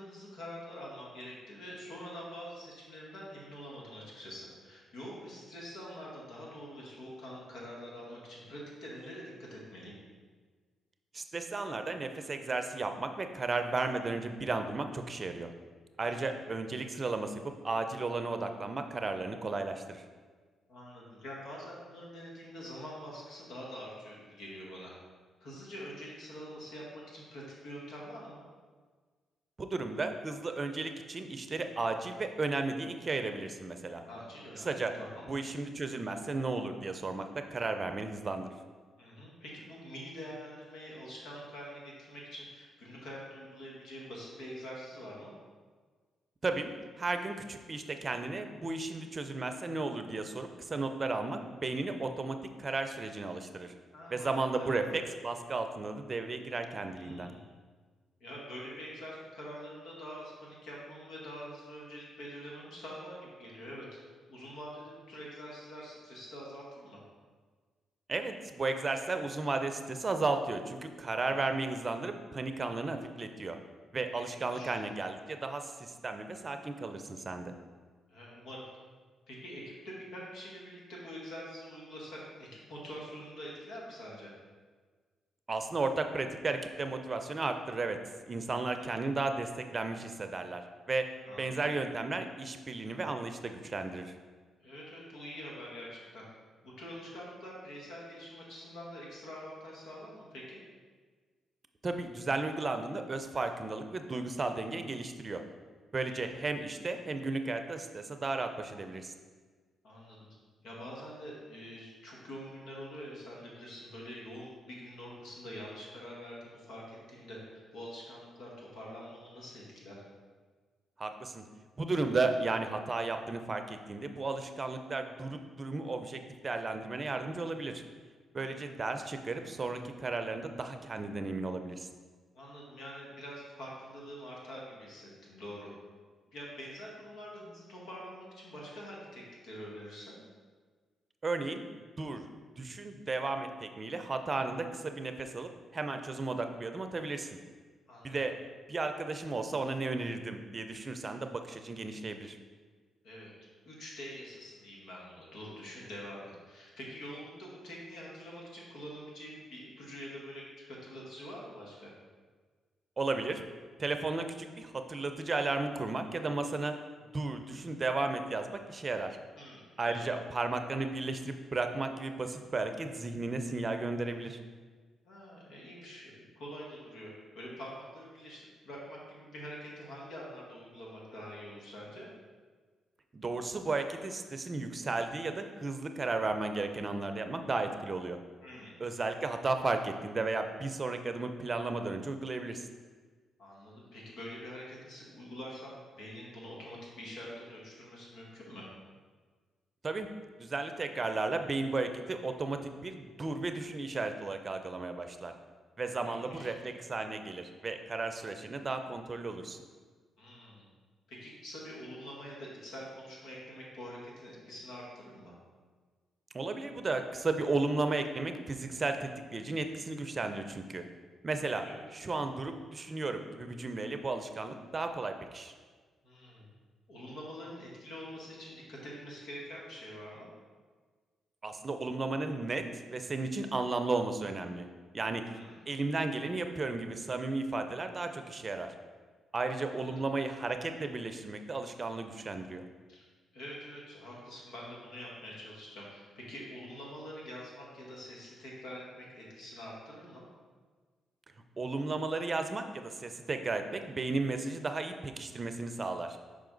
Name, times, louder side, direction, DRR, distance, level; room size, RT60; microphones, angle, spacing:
voice 1, 0.0-10.0 16.0-16.4 20.7-24.9 25.4-28.4 33.9-35.3 39.0-45.3 52.0-52.1 53.9-54.3 54.6-54.8 56.9-57.5 58.2-63.9 64.3-67.0 71.3-71.5 74.1-74.7 78.1-78.6 79.3-84.3 88.8-88.9 91.2-91.8 94.6-96.2 96.6-100.6 106.0-106.2 109.8-110.3 110.6-120.0 128.3-128.6 132.3-135.7 136.3-140.2 144.2-144.6 147.9-148.2 153.0-153.3 153.7-161.9 169.4-170.0 175.0-177.1 177.3-182.1 188.4-188.8 193.4-198.7 205.9-206.6 210.2-210.6 211.1-215.3 221.6-221.8 226.0-226.5 226.9-230.3 235.3-235.6 239.7-239.9 242.9-243.1 243.3-250.3, equal, 75° left, -4 dB, 1.8 m, -46 dB
voice 2, 11.1-15.5 16.0-20.0 29.6-34.0 34.6-34.9 35.3-38.5 46.4-46.7 47.0-53.7 54.1-57.3 68.1-73.6 73.9-77.5 85.5-88.0 88.3-91.1 91.4-94.1 101.8-105.4 105.9-109.1 121.0-121.4 121.8-127.8 128.3-131.9 141.2-141.6 142.0-142.3 142.6-147.3 148.0-148.3 148.7-152.4 163.0-163.4 163.8-166.8 167.1-169.2 169.8-174.4 183.1-188.2 188.8-192.7 199.8-200.1 200.4-205.3 205.8-209.6 216.3-220.8 221.2-221.6 221.9-225.5 231.4-234.7 234.9-235.2 235.7-238.7 239.3-242.6 251.6-256.2, right 3 dB, 35° right, 7 dB, 0.6 m, -34 dB
5.8 x 5.0 x 3.9 m, 1.4 s
supercardioid pair, 65°, 0 cm